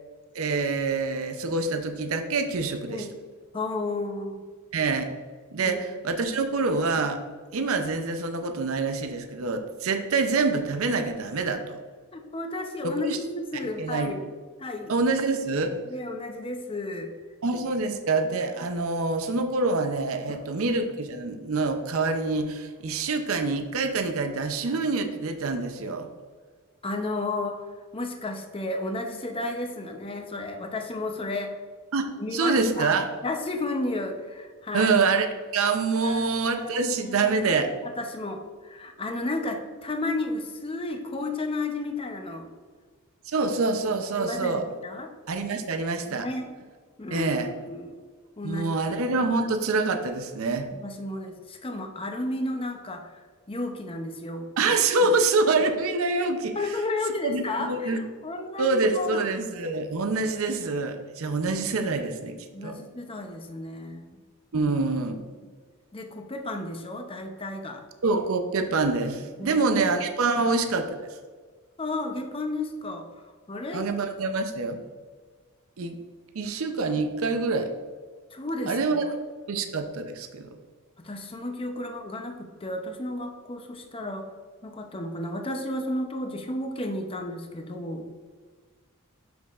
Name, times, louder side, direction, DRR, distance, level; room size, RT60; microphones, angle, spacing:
voice 1, 0.3-3.1 4.7-5.0 5.5-7.2 7.5-11.8 12.8-13.2 13.8-14.3 14.9-15.8 17.4-26.1 31.9-33.0 34.7-35.3 35.5-37.8 43.3-44.7 45.3-46.3 47.1-47.5 48.4-50.7 54.6-56.8 57.2-58.0 58.6-62.3 62.6-62.8 64.5-65.2 68.0-71.0 73.7-74.8 75.8-76.0 76.3-77.7 78.7-79.1 79.5-80.5, right 3 dB, 65° right, 7 dB, 0.6 m, -26 dB
voice 2, 3.5-4.4 5.7-5.8 12.1-14.2 14.6-14.9 15.8-17.1 20.3-20.4 26.8-27.6 27.9-31.5 32.2-32.9 33.2-35.0 36.0-42.5 44.2-45.1 46.1-46.6 47.0-48.0 48.4-48.7 50.8-53.2 53.5-54.5 56.6-59.3 62.5-64.2 64.5-64.7 65.9-67.8 69.4-69.8 71.8-73.9 78.3-79.1 81.0-84.3 84.6-88.1, left 2 dB, 25° left, 4 dB, 0.7 m, -33 dB
7.2 x 6.0 x 2.4 m, 1.5 s
head